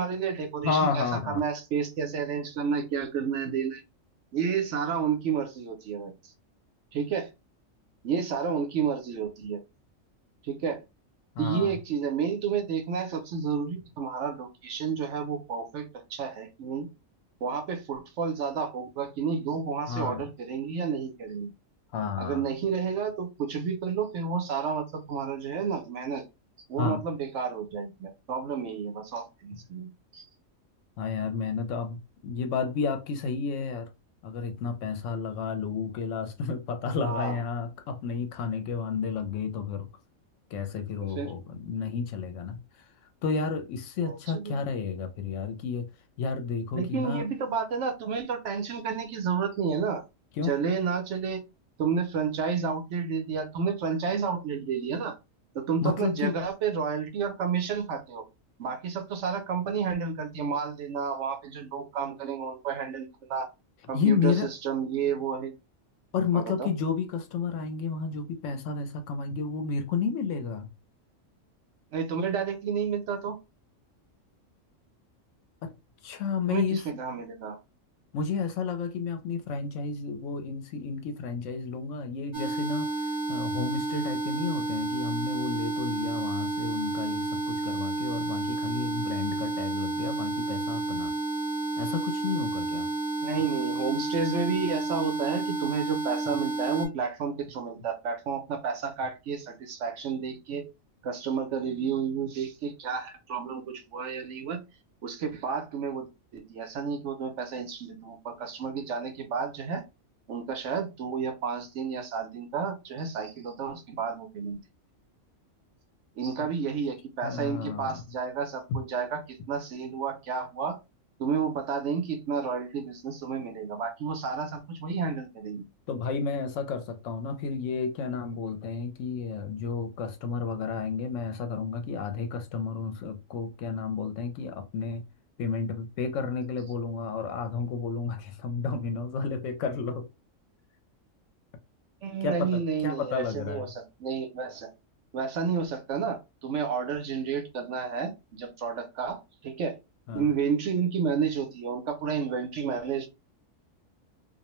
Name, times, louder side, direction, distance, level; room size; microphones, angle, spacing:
voice 1, 0.0-3.8 4.3-6.1 6.9-7.3 8.0-9.6 10.4-10.8 11.4-16.9 17.4-21.5 22.2-26.2 26.7-30.2 37.0-37.4 41.1-41.3 44.0-44.7 46.7-50.0 50.4-51.4 51.8-55.1 55.5-58.2 58.6-63.5 63.9-64.3 64.6-65.6 66.3-66.7 71.9-73.4 76.5-77.6 93.2-100.7 101.0-104.6 105.0-109.8 110.3-114.6 116.2-120.8 121.2-125.7 142.0-144.7 145.1-146.2 146.4-149.7 150.1-153.1, right 6 dB, 70° right, 0.9 m, -31 dB
voice 2, 0.6-1.4 11.4-11.8 19.9-20.2 21.9-22.4 26.8-27.0 31.0-33.9 34.2-39.9 40.5-42.6 43.2-45.9 46.2-47.3 50.4-50.5 55.8-56.4 63.9-64.5 66.1-70.7 75.6-75.7 76.0-76.9 78.1-91.2 91.8-92.9 116.4-116.5 117.2-118.0 118.7-118.8 125.9-135.0 135.4-140.1 142.2-143.7 150.1-150.3, left 5 dB, 75° left, 0.9 m, -31 dB
sound 1, 82.3-96.9, right 2 dB, 30° right, 0.6 m, -31 dB
2.5 x 2.1 x 2.9 m
omnidirectional pair, 1.4 m